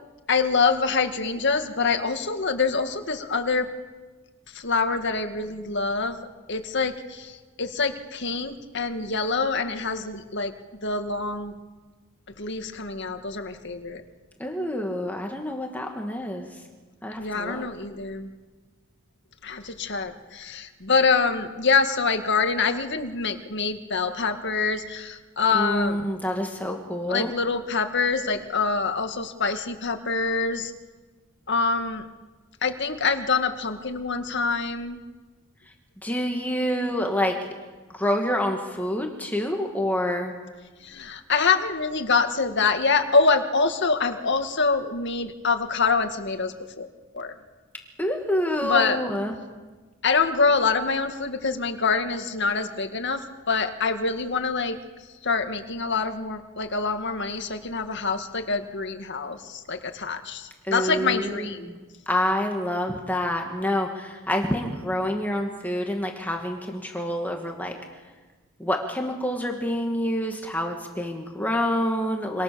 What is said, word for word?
I love hydrangeas, but I also love, there's also this other flower that I really love. It's like, it's like pink and yellow, and it has like the long like, leaves coming out. Those are my favorite. Ooh, I don't know what that one is. I'd have yeah, to I don't know either. I have to check. But um, yeah, so I garden. I've even make, made bell peppers. Um, mm, that is so cool. Like little peppers, like uh, also spicy peppers. Um, I think I've done a pumpkin one time. Do you like grow your own food too, or? I haven't really got to that yet. Oh, I've also I've also made avocado and tomatoes before. Ooh. But I don't grow a lot of my own food because my garden is not as big enough. But I really want to like start making a lot of more like a lot more money so I can have a house like a greenhouse like attached. That's Ooh, like my dream. I love that. No, I think growing your own food and like having control over like what chemicals are being used, how it's being grown, like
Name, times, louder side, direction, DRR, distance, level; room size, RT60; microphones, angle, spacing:
voice 1, 0.3-3.7 4.5-6.2 6.5-10.5 10.8-11.5 12.4-14.0 17.2-18.3 19.4-26.0 27.1-30.7 31.5-32.0 32.6-35.0 40.8-47.3 48.6-49.0 50.0-54.8 55.2-61.7, left 4 dB, 55° left, 6 dB, 2.1 m, -25 dB
voice 2, 14.4-16.5 17.0-17.7 25.5-27.3 36.0-37.4 37.9-40.3 48.0-49.3 60.7-67.7 68.6-72.4, left 1 dB, 10° left, 2 dB, 2.3 m, -27 dB
27.5 x 26.5 x 7.1 m, 1.3 s
head